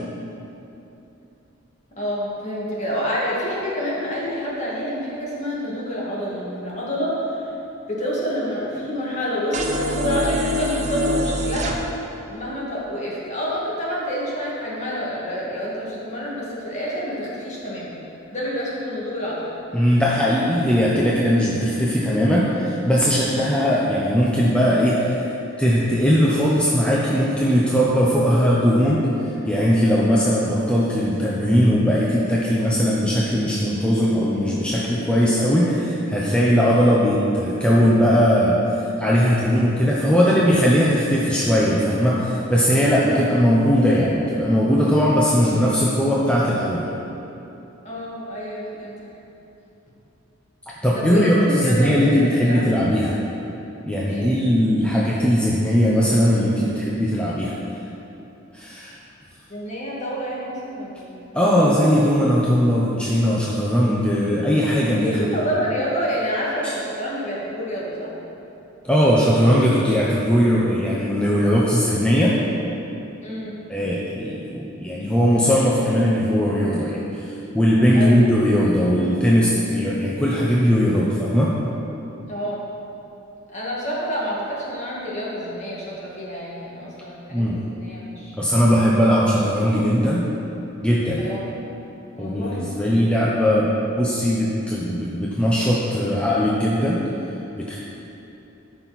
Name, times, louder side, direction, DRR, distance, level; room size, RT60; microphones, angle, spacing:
voice 1, 2.0-7.5 7.9-11.8 12.3-17.9 18.3-19.5 23.3-23.5 29.9-30.1 47.8-48.9 50.9-52.7 54.1-54.3 59.5-61.2 65.0-68.1 73.2-73.6 77.9-78.2 82.3-82.7 83.5-88.6 91.2-91.5 92.1-92.9, equal, 35° left, -6 dB, 2.1 m, -28 dB
sound 1, 9.5-11.7, equal, 35° right, 0.8 m, -24 dB
voice 2, 19.7-25.2 25.6-46.9 50.7-53.2 53.9-57.5 58.5-58.9 61.3-65.3 66.6-66.7 68.8-72.4 73.7-81.6 87.3-87.6 88.4-90.3 90.8-91.3 92.2-97.0 97.6-97.8, equal, 5° left, -6 dB, 0.8 m, -19 dB
13.5 x 6.0 x 4.2 m, 2.9 s
head